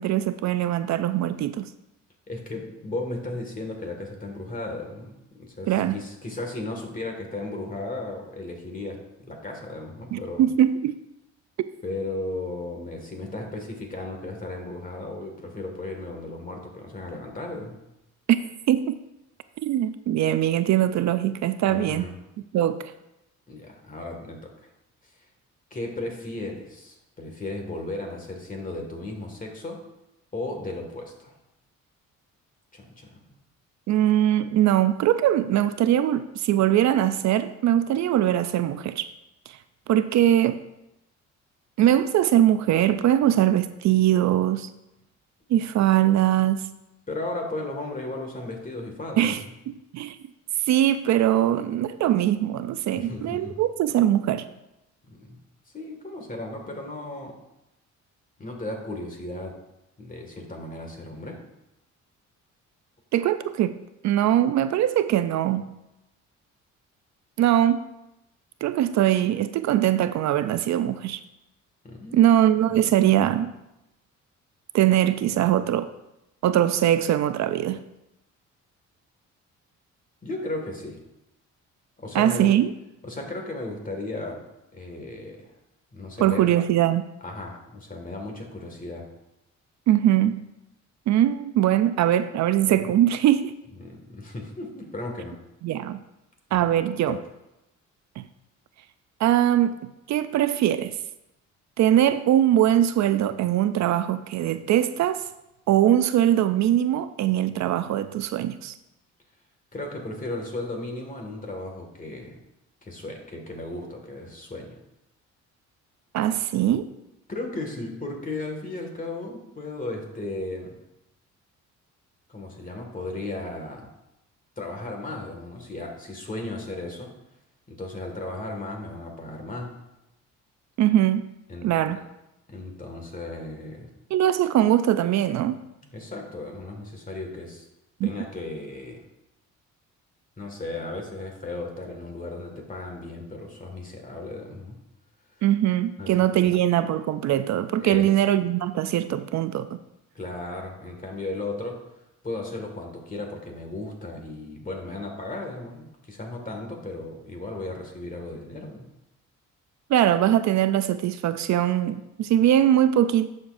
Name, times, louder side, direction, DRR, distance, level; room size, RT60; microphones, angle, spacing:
voice 1, 0.0-1.7 5.7-6.0 10.1-11.0 18.3-18.4 18.7-19.0 19.6-22.1 22.5-22.9 33.9-39.1 39.9-40.6 41.8-44.7 45.5-46.7 49.2-49.4 49.9-50.2 50.6-54.5 63.1-63.8 64.0-65.7 67.4-67.9 68.6-71.2 72.1-73.5 74.7-75.9 76.4-77.8 82.1-82.7 86.2-87.1 89.9-90.5 91.1-93.5 95.6-96.0 96.5-97.2 98.2-98.3 99.2-99.8 100.1-101.0 101.8-105.2 105.7-108.8 116.1-116.9 130.8-131.3 131.6-132.0 134.1-135.6 138.0-138.1 145.4-149.8 159.9-163.3, right 12 dB, 65° right, 12 dB, 0.4 m, -21 dB
voice 2, 2.3-10.4 11.8-17.8 21.7-22.1 23.5-24.5 25.7-29.8 30.3-31.4 32.7-33.1 47.1-49.4 53.0-53.6 55.1-55.4 55.7-57.3 58.4-59.6 60.0-61.4 71.8-72.3 72.7-72.9 80.2-81.0 82.0-82.5 83.0-84.4 84.7-85.5 85.9-86.5 87.2-89.1 93.8-95.4 96.5-96.7 97.1-97.2 109.7-112.4 112.8-114.8 117.3-120.8 122.3-123.9 124.6-127.1 127.7-129.7 131.5-132.0 132.5-133.9 135.8-137.7 138.0-139.0 140.4-144.8 146.0-146.1 146.4-146.5 147.8-148.1 150.1-151.8 152.2-158.9, left 2 dB, 25° left, 2 dB, 1.9 m, -35 dB
11.0 x 6.5 x 2.6 m, 0.90 s
cardioid pair, 90°, 30 cm